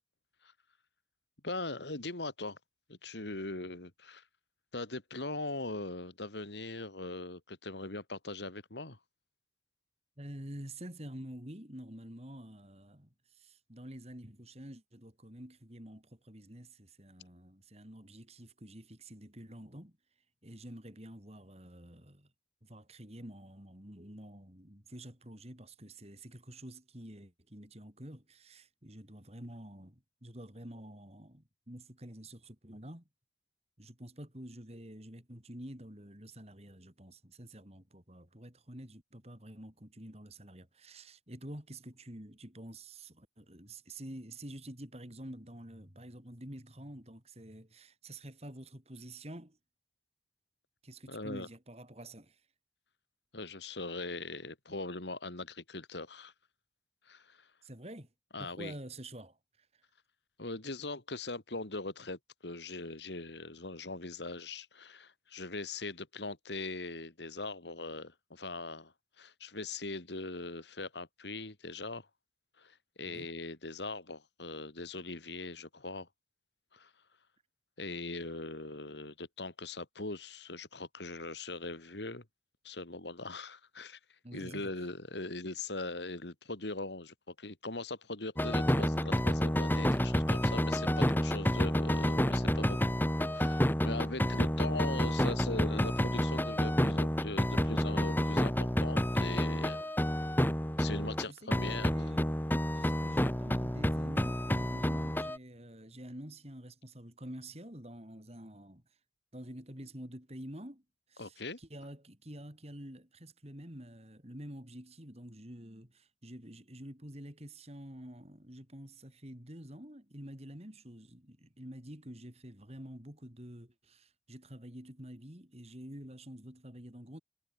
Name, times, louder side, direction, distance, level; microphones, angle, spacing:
voice 1, 1.4-2.6 2.9-4.2 4.7-9.0 51.1-51.5 53.3-56.3 57.1-57.5 58.3-58.7 60.4-72.1 72.6-76.1 76.7-76.9 77.8-82.2 82.6-84.0 84.3-92.8 93.3-99.9 100.8-101.9 111.2-111.6, left 2 dB, 80° left, 2.7 m, -41 dB
voice 2, 10.2-20.0 20.4-22.3 22.6-33.0 33.8-49.6 50.8-52.4 57.6-58.1 58.4-59.8 73.1-73.3 84.2-84.7 101.3-102.3 102.7-108.8 109.3-110.8 111.1-127.2, right 1 dB, 35° right, 4.9 m, -48 dB
sound 1, 88.4-101.3 101.5-105.4, equal, 10° left, 1.7 m, -29 dB
head